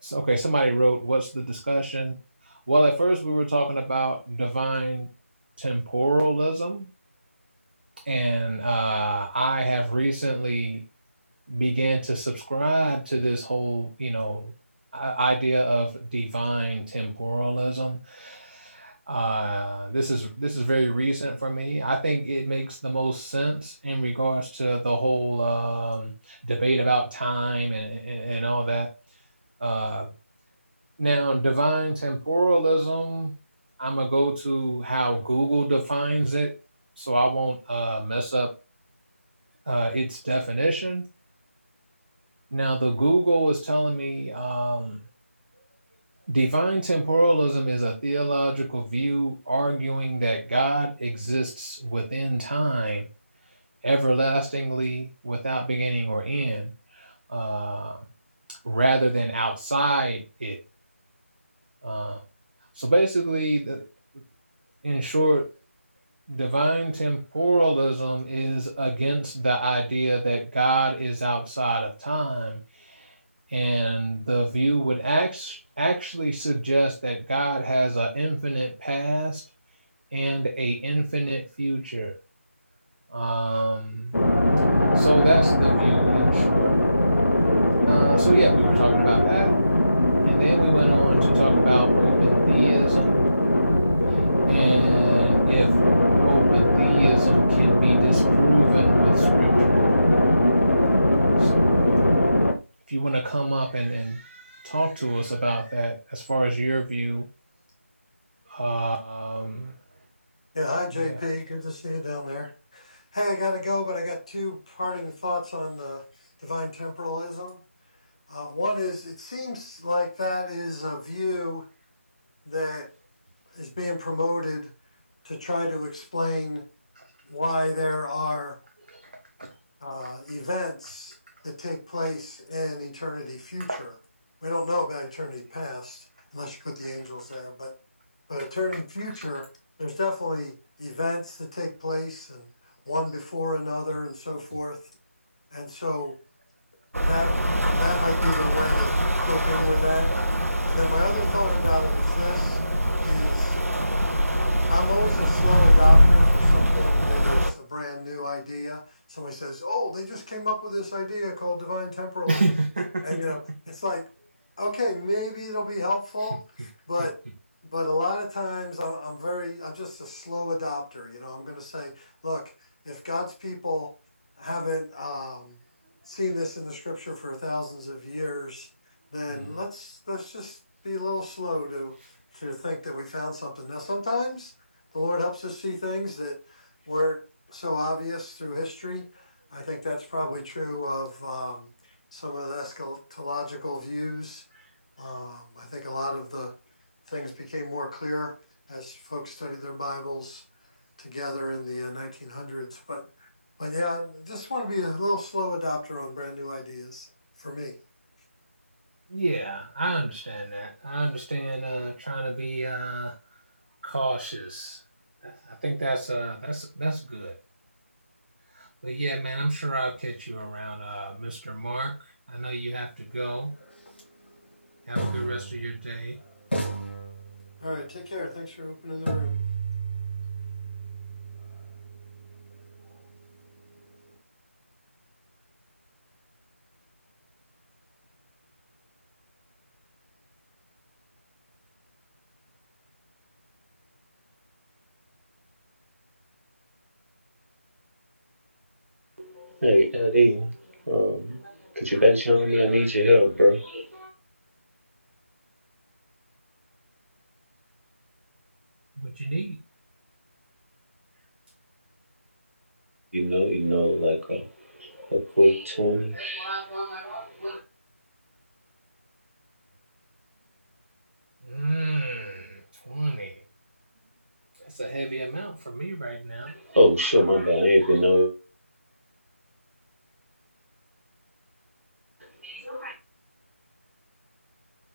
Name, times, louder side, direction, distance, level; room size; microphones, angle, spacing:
voice 1, 0.0-2.2 2.4-5.1 5.6-6.9 8.1-10.8 11.5-14.5 14.9-28.9 29.6-30.1 31.0-33.3 33.8-36.5 37.0-38.5 39.7-41.1 42.5-45.0 46.3-53.1 53.8-58.0 58.5-60.6 61.8-62.2 62.7-63.8 64.8-65.4 66.3-73.1 73.5-79.4 80.1-82.1 83.1-84.2 84.9-86.7 87.9-89.5 90.2-93.2 94.1-95.8 96.2-99.8 101.4-102.0 102.9-107.2 108.5-109.7 111.0-111.2 128.9-129.1 129.4-129.5 133.7-133.8 162.3-163.2 179.3-179.6 209.1-213.1 213.8-214.8 215.2-217.3 218.6-221.9 222.3-223.5 224.9-226.2 259.0-259.6 271.4-272.6 272.9-273.3 274.6-276.5, right 2 dB, 40° right, 0.4 m, -26 dB
sound 1, 84.1-102.5, left 1 dB, 75° left, 0.7 m, -19 dB
voice 2, 110.5-116.0 116.4-117.6 118.3-121.7 122.5-122.9 123.5-124.7 125.2-126.7 127.3-128.6 129.8-131.2 131.4-133.9 134.4-136.0 136.3-137.7 138.3-139.5 139.8-142.5 142.9-144.8 145.5-146.2 147.0-148.9 149.2-150.1 150.7-152.6 153.0-153.6 154.7-162.6 163.0-163.4 163.7-164.1 164.6-167.2 167.7-172.4 172.8-173.9 174.4-175.6 176.1-178.7 179.1-180.6 180.8-184.5 184.9-187.2 187.5-191.7 192.1-194.4 195.0-196.5 197.1-198.3 198.7-200.4 201.0-203.3 203.6-207.1 207.4-207.8 227.6-229.4, left 1 dB, 30° left, 0.6 m, -30 dB
Rain, 146.9-157.5, equal, 90° right, 0.6 m, -21 dB
sound 2, 223.9-224.0 225.0-226.1 226.5-227.8 229.1-233.0, right 3 dB, 45° left, 1.9 m, -33 dB
voice 3, 249.2-250.5 250.9-251.4 251.7-254.1 263.1-264.4 264.8-267.6 276.5-278.3 282.4-282.9, left 1 dB, 70° right, 1.5 m, -22 dB
4.2 x 3.4 x 2.2 m
figure-of-eight pair, 165°, 8 cm